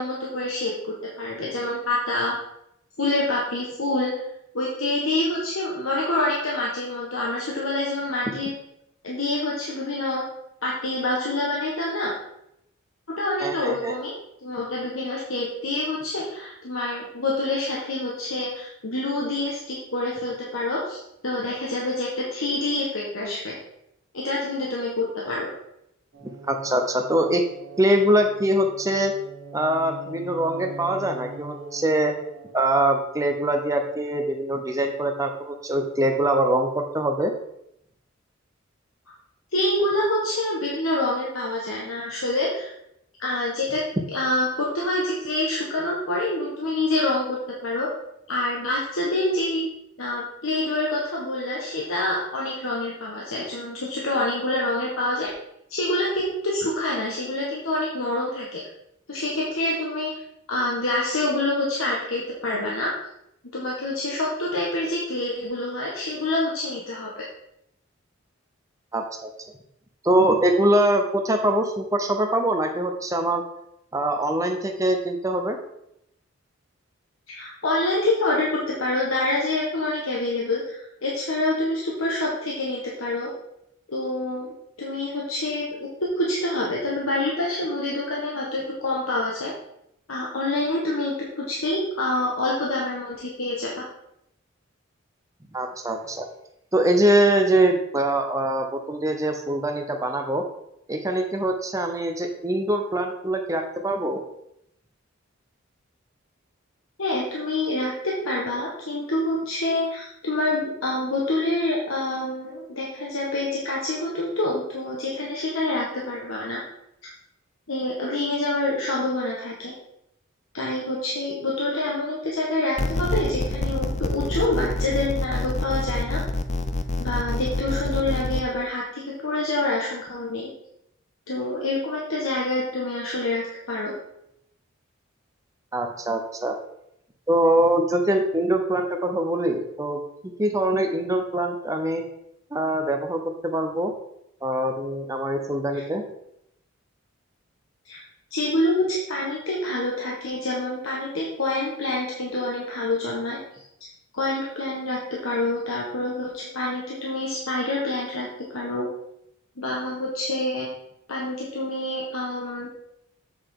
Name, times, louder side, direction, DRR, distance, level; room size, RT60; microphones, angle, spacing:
voice 1, 0.0-2.4 3.0-4.1 4.5-8.5 9.0-10.2 10.6-12.1 13.2-14.1 14.4-23.5 24.1-25.5 39.5-42.7 43.2-43.8 44.1-47.9 48.3-49.7 50.0-55.3 55.7-58.6 59.1-60.1 60.5-62.9 63.5-67.2 77.3-83.3 83.9-89.5 90.1-93.8 107.0-116.6 117.7-119.7 120.5-126.2 127.0-130.5 131.3-133.9 147.8-148.0 148.3-153.4 154.1-158.3 158.5-158.9 159.6-160.7 161.1-162.7, left 2 dB, 85° left, -4 dB, 1.5 m, -26 dB
voice 2, 13.4-14.0 26.2-27.4 27.8-29.1 29.5-32.1 32.5-37.3 68.9-69.3 70.0-73.4 73.9-75.6 95.5-96.3 96.7-100.4 100.9-104.2 135.7-136.6 137.3-140.0 140.4-142.0 142.5-143.9 144.4-146.0, right 1 dB, 15° right, 4 dB, 0.8 m, -23 dB
sound 1, 26.1-32.7, right 3 dB, 70° right, 1.3 m, -42 dB
sound 2, 122.8-128.4, left 2 dB, 35° left, 0.5 m, -27 dB
8.0 x 6.8 x 3.8 m, 0.79 s
head